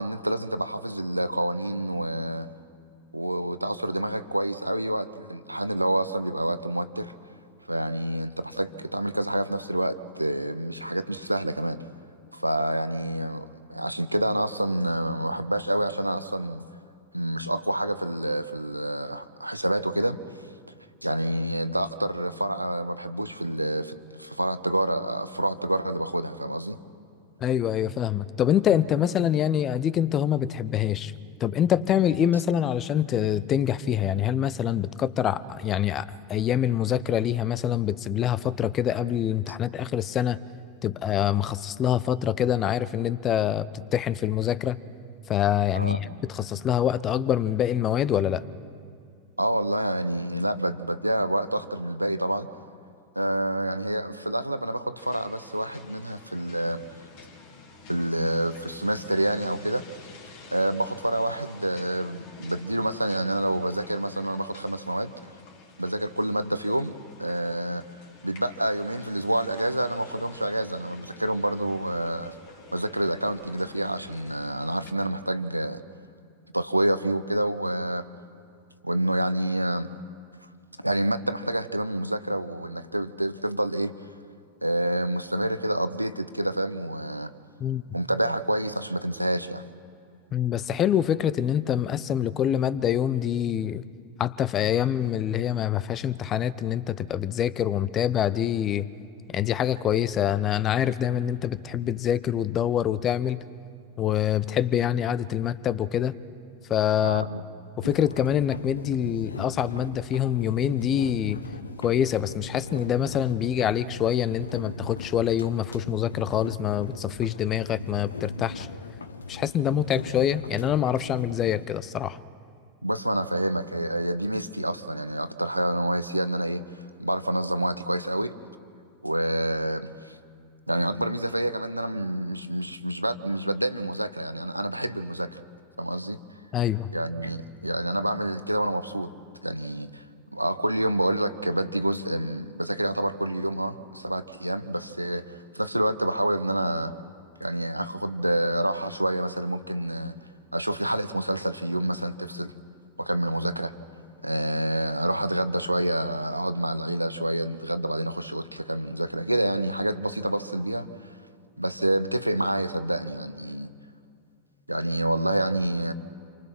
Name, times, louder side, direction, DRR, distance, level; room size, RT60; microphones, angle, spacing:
voice 1, 0.0-2.5 3.1-7.1 7.7-11.8 12.3-16.6 17.1-20.2 21.0-26.8 45.7-46.0 49.4-52.5 53.2-56.8 57.9-59.8 60.5-65.1 65.8-66.9 67.2-67.8 68.2-72.3 72.7-75.8 76.5-78.1 78.8-79.9 80.8-83.9 84.6-87.3 87.9-89.6 107.0-107.4 122.8-126.6 127.0-128.3 129.0-130.2 130.7-135.4 135.8-136.2 136.9-139.1 139.4-140.0 140.3-146.9 147.4-150.1 150.5-152.5 153.0-153.7 154.2-160.9 161.6-163.7 164.7-165.9, right 1 dB, 85° right, 13 dB, 0.8 m, -27 dB
voice 2, 27.4-31.1 31.4-40.4 40.8-43.7 43.9-44.8 45.3-48.4 87.6-87.8 90.3-93.8 94.2-98.9 99.3-103.4 104.0-106.1 106.7-107.3 107.8-111.4 111.8-118.7 119.3-122.2 136.5-136.9, left 10 dB, 30° left, 17 dB, 0.8 m, -25 dB
sound 1, 55.0-74.9, left 4 dB, 50° left, 2.9 m, -50 dB
sound 2, 107.8-121.7, left 3 dB, 75° left, 1.0 m, -38 dB
28.5 x 23.5 x 6.1 m, 2.4 s
figure-of-eight pair, 90°, 0 cm